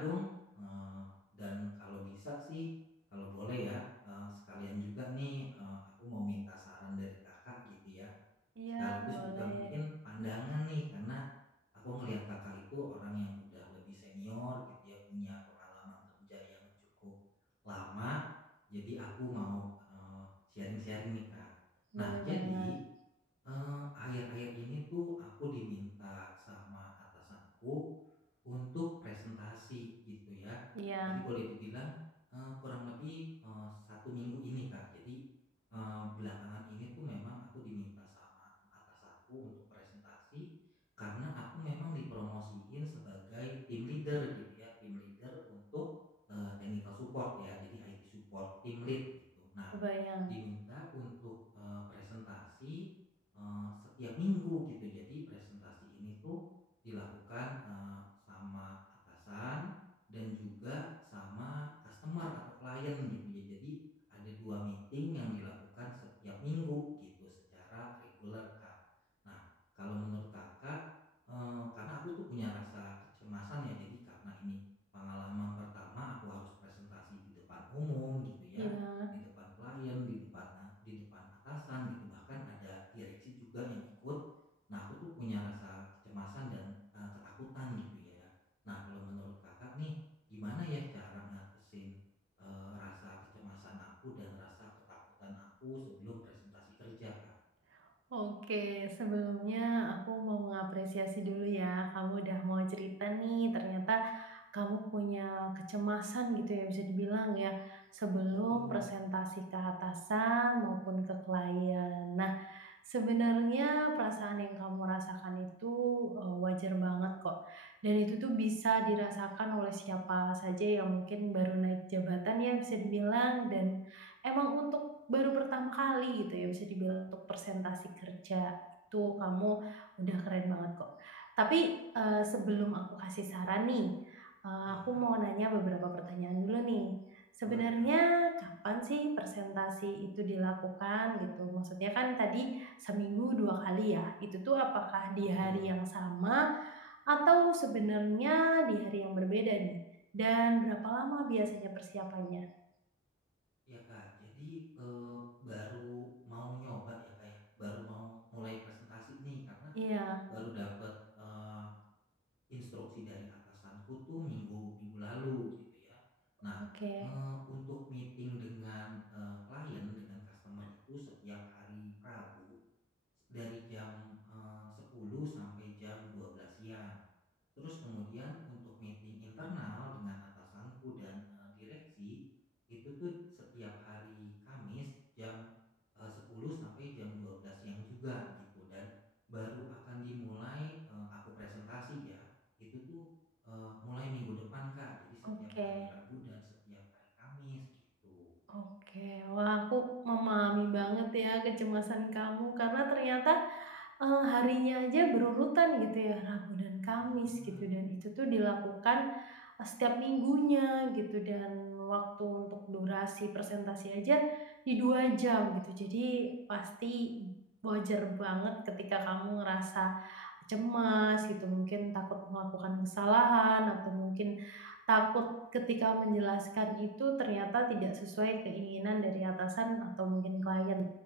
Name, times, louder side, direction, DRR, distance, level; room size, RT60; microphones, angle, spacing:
voice 1, 0.0-2.7 3.1-8.1 8.8-11.2 11.8-16.0 16.3-16.7 17.0-17.1 17.6-18.2 18.7-20.3 20.5-21.5 22.0-22.8 23.4-27.8 28.4-30.6 31.0-32.0 32.3-35.2 35.7-40.5 41.0-45.8 46.3-49.0 49.4-49.7 50.3-52.9 53.3-56.4 56.8-58.7 59.1-59.7 60.1-63.7 64.1-68.7 69.2-69.4 69.7-70.8 71.3-72.9 73.2-74.6 74.9-78.7 79.1-84.1 84.7-84.8 85.2-87.1 87.5-88.3 88.6-89.9 90.3-92.0 92.4-97.3 108.5-108.9 134.6-135.0 137.4-137.9 145.4-145.7 153.7-159.7 160.3-160.9 161.1-161.7 162.5-166.0 166.4-166.6 167.0-172.6 173.3-177.0 177.6-182.2 182.7-183.1 183.5-184.9 185.2-185.5 185.9-188.9 189.3-192.3 192.9-193.1 193.4-196.8 197.2-197.6 198.0-198.3 207.0-207.6, left 1 dB, 55° left, -11 dB, 1.1 m, -45 dB
voice 2, 8.6-9.7 21.9-22.7 30.8-31.2 49.7-50.3 78.6-79.1 98.1-109.3 109.5-124.8 125.1-127.8 128.0-128.5 128.9-130.7 131.0-131.7 131.9-136.9 137.4-149.8 150.1-152.4 159.7-160.2 166.8-167.1 195.2-195.9 198.5-198.7 198.9-207.3 207.6-217.3 217.6-230.8, right 3 dB, 85° right, 6 dB, 0.5 m, -33 dB
5.3 x 2.2 x 3.3 m, 0.88 s
head